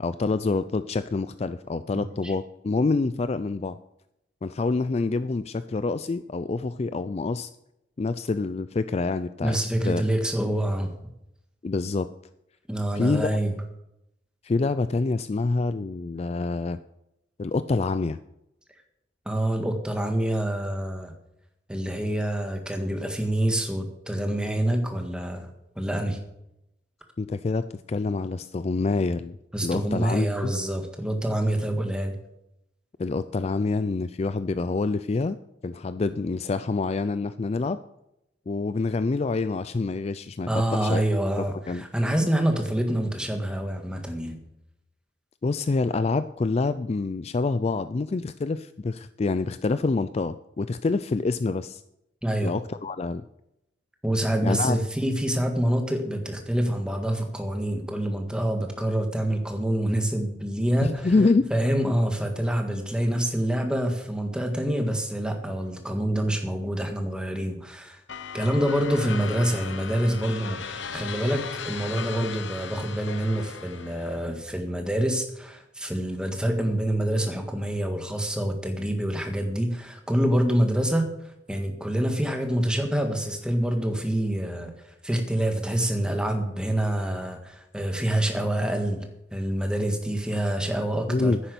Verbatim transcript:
او ثلاث زرارات شكل مختلف او ثلاث طوبات، المهم ان نفرق من بعض ونحاول ان احنا نجيبهم بشكل رأسي او افقي او مقص، نفس الفكرة يعني نفس بتاعت. فكرة الاكس او. بالظبط. اه في لا لا- هاي. في لعبة تانية اسمها ال- القطة العامية. اه القطة العمياء، اللي هي كان بيبقى فيه ميس وتغمي عينك، ولا ولا انهي؟ انت كده بتتكلم على استغماية. القطة العامية، استغماية بالظبط، القطة العمياء تقولها لي. القطة العامية ان في واحد بيبقى هو اللي فيها، بنحدد مساحة معينة ان احنا نلعب، وبنغمي له عينه عشان ما يغشش ما يفتحش اه اي ايوه زرار آه. مكانه. انا حاسس ان احنا طفولتنا متشابهة اوي عامة يعني. بص، هي الالعاب كلها ب- شبه بعض، ممكن تختلف بخت... يعني باختلاف المنطقة وتختلف في الاسم بس، لا ايوه. اكتر ولا اقل. وساعات يعني بس أنا في في ساعات مناطق بتختلف عن بعضها في القوانين، كل منطقة بتقرر تعمل قانون مناسب ليها. فاهم؟ اه فتلعب تلاقي نفس اللعبة في منطقة تانية، بس لا هو القانون ده مش موجود، احنا مغيرينه. الكلام ده برضو في المدرسة، يعني المدارس برضو. خلي بالك الموضوع ده برضو ب- باخد بالي منه في ال- في المدارس، في الفرق ما بين المدارس الحكومية والخاصة والتجريبي والحاجات دي. كل برضو مدرسة، يعني كلنا في حاجات متشابهة، بس ستيل برضو في في اختلاف. تحس ان الألعاب هنا فيها شقاوة أقل، المدارس دي فيها شقاوة أكتر.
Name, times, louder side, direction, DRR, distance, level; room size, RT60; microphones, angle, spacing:
voice 1, 0.0-3.8 4.4-7.5 8.0-9.6 9.9-10.0 11.6-12.1 12.9-13.4 14.4-16.8 17.4-18.2 27.2-29.4 29.6-30.5 33.0-35.4 35.6-37.8 38.5-41.0 41.4-41.8 45.4-51.8 52.4-53.2 54.4-54.8 60.8-61.5 91.1-91.4, left 3 dB, 35° left, 13 dB, 0.4 m, -26 dB
voice 2, 1.9-2.3 9.4-10.9 12.7-13.5 19.3-21.1 21.7-25.5 25.8-26.2 29.5-32.2 40.5-44.4 52.2-52.5 54.0-61.1 61.5-68.0 68.3-89.1 89.3-91.4, right 1 dB, 5° right, 4 dB, 1.7 m, -26 dB
sound 1, 68.1-74.3, left 6 dB, 80° left, 0.9 m, -37 dB
10.0 x 10.0 x 6.9 m, 0.83 s
head